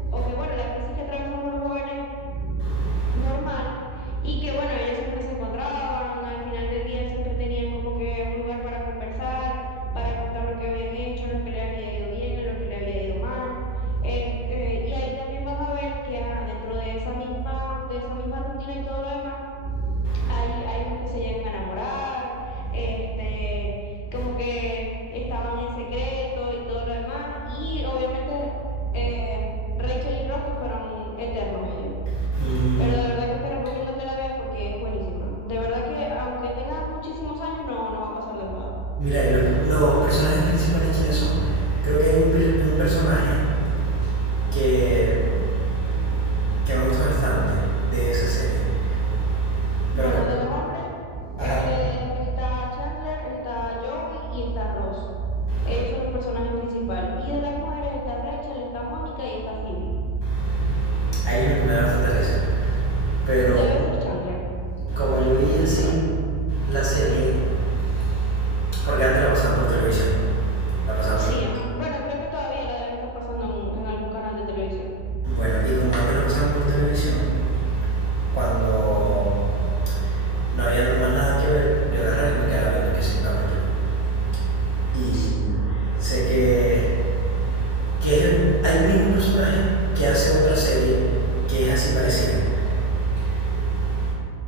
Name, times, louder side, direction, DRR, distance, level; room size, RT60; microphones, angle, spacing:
voice 1, 0.1-2.1 3.1-9.6 9.9-13.6 14.0-19.4 20.3-28.5 28.9-31.9 32.8-38.7 49.9-50.9 51.4-55.0 55.6-59.9 63.5-64.4 65.8-65.9 71.2-74.9 85.1-85.4, left 2 dB, 90° left, -3 dB, 0.9 m, -30 dB
voice 2, 2.3-3.3 4.1-4.4 10.0-10.1 13.8-14.2 19.7-20.4 22.7-22.9 28.9-29.0 32.1-32.9 39.0-50.2 51.1-51.7 55.3-55.8 60.2-63.9 64.7-71.5 75.2-94.1, right 2 dB, 45° right, -10 dB, 0.3 m, -22 dB
2.8 x 2.3 x 3.5 m, 2.3 s
omnidirectional pair, 1.1 m